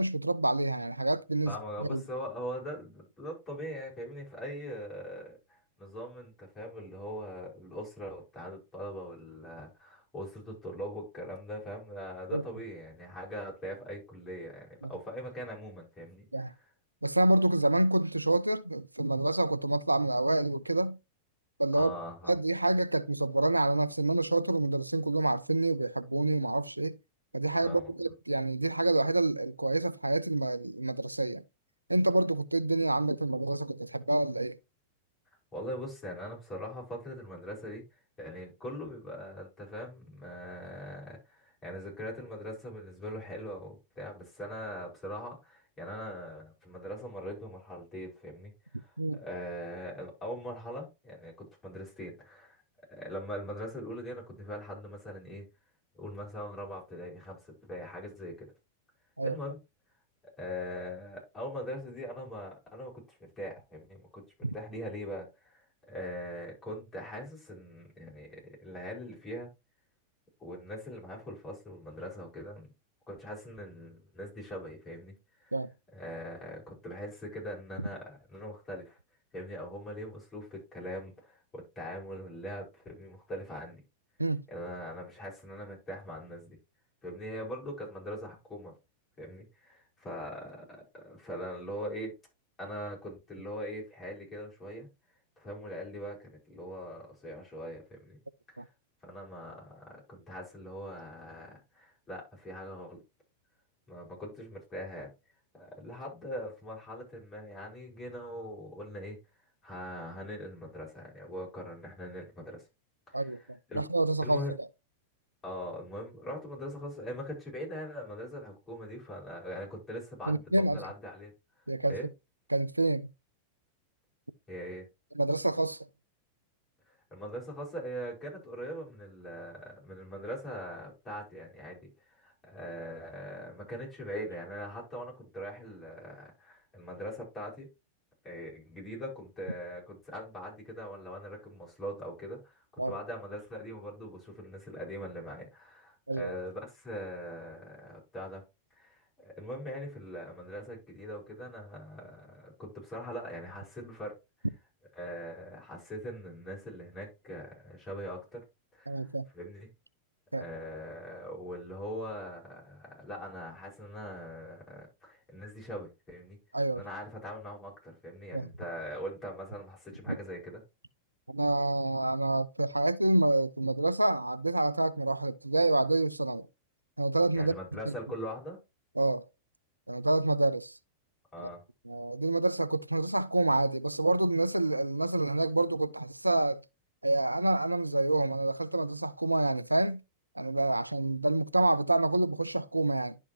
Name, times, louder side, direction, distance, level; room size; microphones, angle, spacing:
voice 1, 0.0-2.0 12.3-12.4 14.8-14.9 16.3-16.5 17.0-21.0 21.6-21.9 22.3-27.0 27.3-31.4 31.9-34.6 49.0-49.2 59.2-59.4 64.4-64.5 75.5-75.7 84.2-84.4 98.6-98.7 113.1-113.4 113.7-114.4 120.3-120.8 121.7-122.0 122.5-123.1 125.2-125.8 142.8-142.9 146.1-146.3 158.9-159.2 160.3-160.4 166.5-166.8 168.3-168.5 170.1-170.2 171.3-176.5 177.0-177.6 177.9-178.0 179.0-179.3 179.9-180.7 181.9-186.6 187.0-190.0 190.4-193.2, right 2 dB, 85° right, 0.3 m, -27 dB
voice 2, 1.5-16.3 21.7-22.4 27.6-27.9 35.5-37.8 38.2-52.6 52.9-55.5 55.9-58.5 59.2-59.6 60.4-69.5 70.4-72.7 73.1-75.5 75.9-79.0 79.3-83.8 84.5-86.6 87.0-88.7 89.2-92.1 92.6-94.9 95.4-98.2 98.5-98.7 99.0-103.0 103.9-105.1 105.5-109.2 109.6-112.6 113.1-113.9 114.2-114.5 115.4-121.3 121.9-122.1 124.5-124.9 126.9-137.7 138.2-148.4 148.7-154.2 154.9-158.4 158.7-159.7 160.4-166.4 166.7-170.6 177.4-178.6 181.3-181.6, equal, 20° left, 5.5 m, -41 dB
11.0 x 5.2 x 3.0 m
figure-of-eight pair, 90°, 0 cm